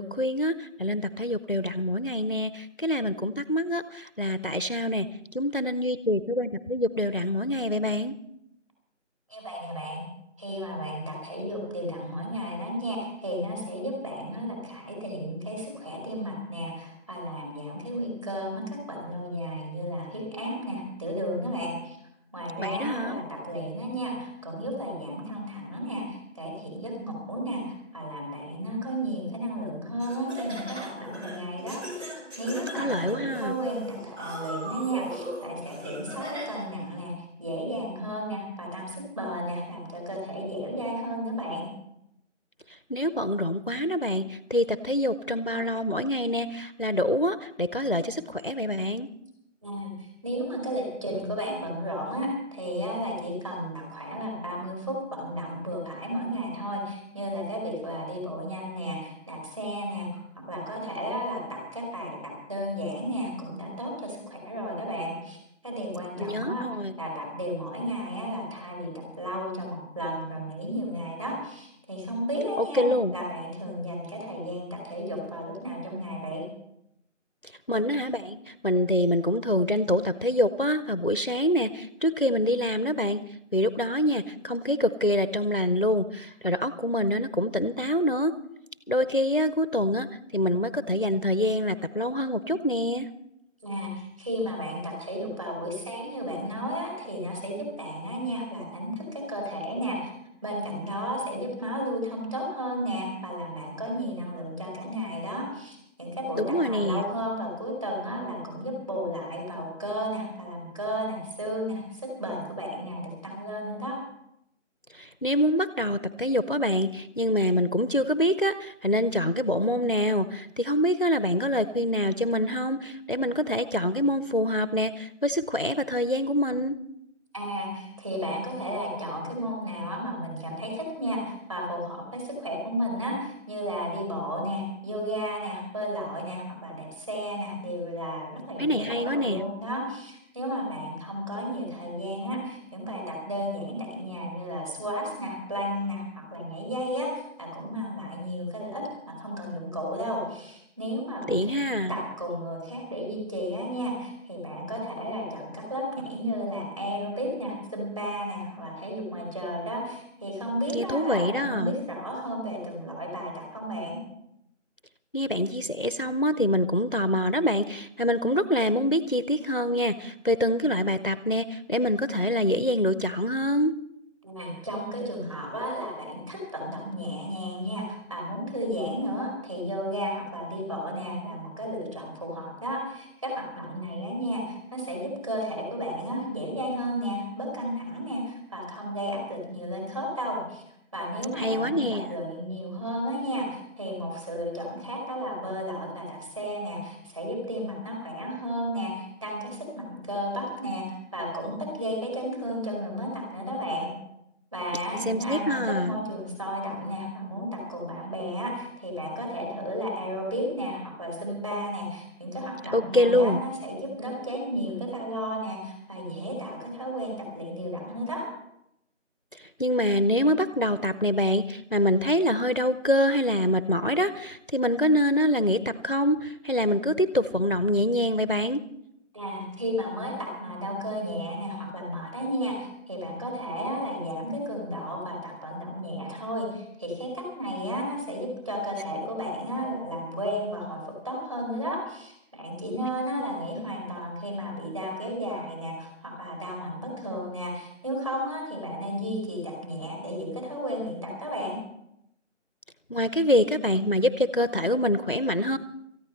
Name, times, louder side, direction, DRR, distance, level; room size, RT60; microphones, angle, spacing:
voice 1, 0.0-5.1 5.3-8.1 22.6-23.2 32.8-33.6 42.9-49.1 66.2-66.9 72.6-73.1 77.7-83.2 83.5-88.3 88.9-90.1 90.3-93.1 106.4-107.1 115.0-126.8 138.6-139.4 151.3-152.0 160.7-161.8 165.1-173.7 191.4-192.1 205.1-206.0 212.7-213.4 219.6-228.6 252.9-255.6, left 1 dB, 45° left, 13 dB, 0.6 m, -25 dB
voice 2, 9.3-10.0 10.4-22.0 22.3-41.7 49.6-65.4 65.6-66.7 67.0-76.5 93.6-100.1 100.4-114.0 127.3-151.5 151.9-164.0 174.2-190.6 190.9-203.9 204.5-218.3 229.1-251.6, equal, 25° right, 1 dB, 4.9 m, -33 dB
Laughter, 30.0-36.8, right 1 dB, 70° right, 5.2 m, -39 dB
18.5 x 14.5 x 4.4 m, 0.78 s
figure-of-eight pair, 180°, 37 cm